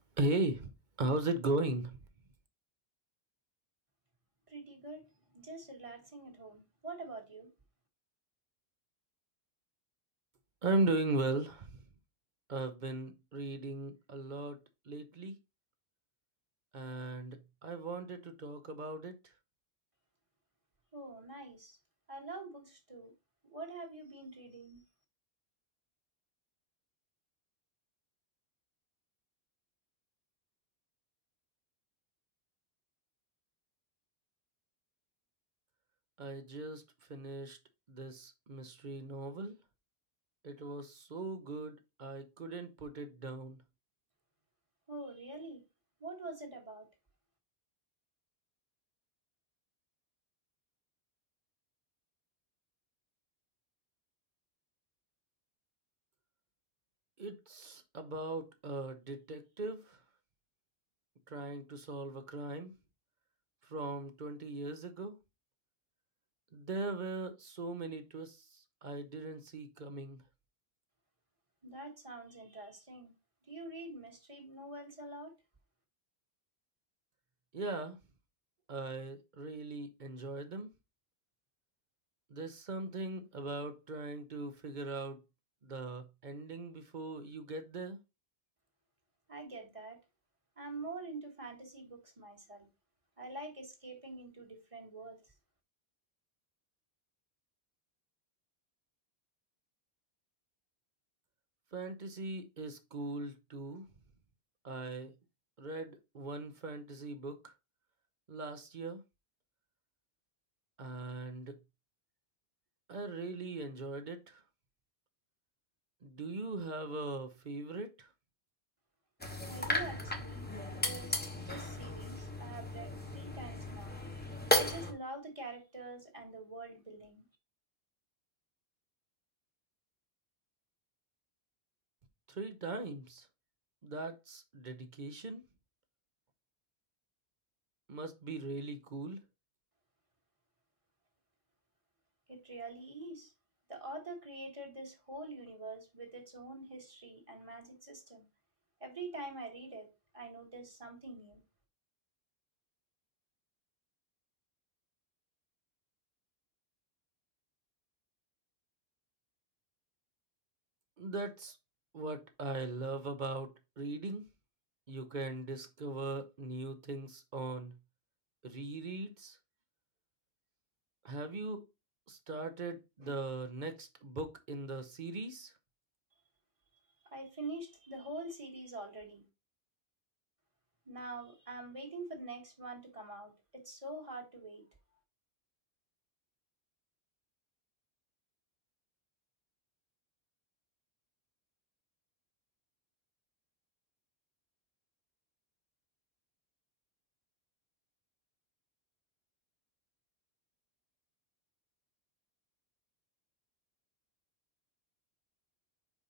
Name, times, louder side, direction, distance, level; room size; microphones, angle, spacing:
voice 1, 0.2-0.7 1.0-2.0 10.6-11.8 12.5-14.6 14.9-15.4 16.7-19.2 36.2-36.8 37.1-37.6 37.9-39.5 40.4-43.6 57.2-60.0 61.3-62.7 63.6-65.2 66.5-70.2 77.5-78.0 78.7-80.7 82.3-85.2 85.6-88.0 101.7-103.8 104.6-105.1 105.6-107.5 108.3-109.0 110.8-111.6 112.9-114.4 116.0-118.1 132.3-133.3 133.8-135.4 137.9-139.2 161.0-161.6 161.9-164.2 164.9-167.7 168.4-169.4 171.0-171.7 172.1-175.5, right 2 dB, 50° right, 1.0 m, -39 dB
voice 2, 4.5-7.5 20.9-21.8 22.1-23.1 23.4-24.8 44.9-45.6 46.0-46.9 71.6-73.1 73.5-75.3 89.3-90.0 90.6-92.7 93.2-95.2 119.5-124.0 124.5-127.3 142.3-143.3 143.7-148.3 148.8-151.4 177.1-179.2 180.9-184.6, right 2 dB, 30° right, 1.7 m, -46 dB
sound 1, 119.2-124.9, left 1 dB, 10° left, 1.1 m, -35 dB
5.3 x 4.7 x 4.0 m
omnidirectional pair, 1.1 m